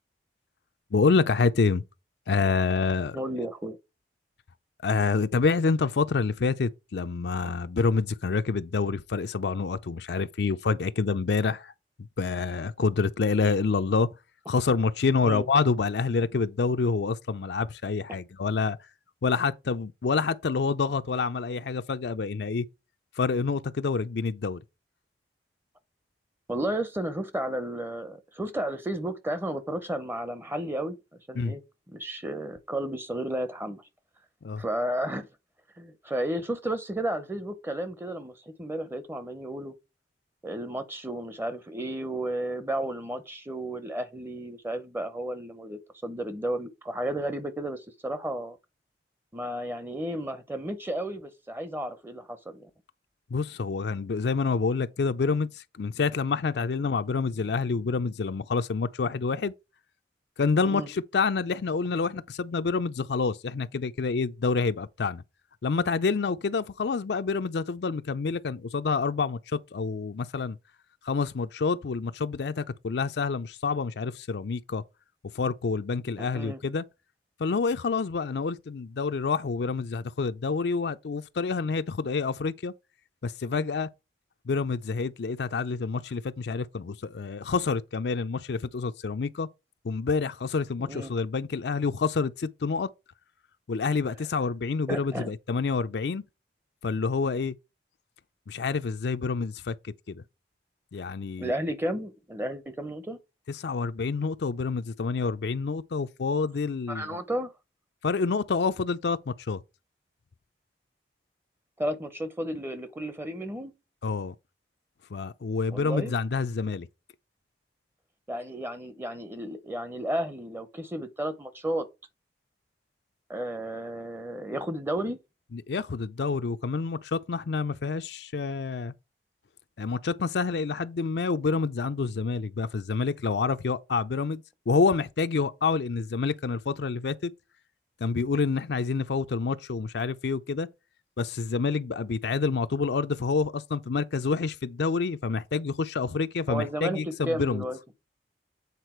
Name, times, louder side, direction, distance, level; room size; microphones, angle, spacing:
voice 1, 0.9-1.8 2.3-3.2 4.8-11.7 12.2-14.1 14.5-18.8 19.2-22.7 23.2-24.6 31.4-31.5 34.4-34.6 53.3-59.5 60.4-65.2 65.6-70.6 71.0-74.8 75.3-76.8 77.4-82.7 83.2-83.9 84.5-89.5 89.8-92.9 93.7-96.2 96.8-97.5 98.5-100.2 100.9-101.5 103.5-107.2 108.0-109.6 114.0-114.3 115.1-116.9 125.5-128.9 129.8-137.3 138.0-140.7 141.2-147.7, left 4 dB, 70° left, 0.4 m, -27 dB
voice 2, 3.1-3.8 7.4-7.5 15.2-15.4 26.5-31.0 31.3-31.6 31.9-33.8 34.6-35.3 35.8-39.7 40.4-48.6 49.3-52.7 60.6-60.9 76.3-76.6 90.9-91.1 94.9-95.3 101.4-103.2 106.9-107.5 111.8-113.7 115.7-116.1 118.3-121.9 123.3-125.2 146.5-147.8, right 1 dB, 15° right, 0.7 m, -33 dB
8.2 x 4.1 x 4.4 m
head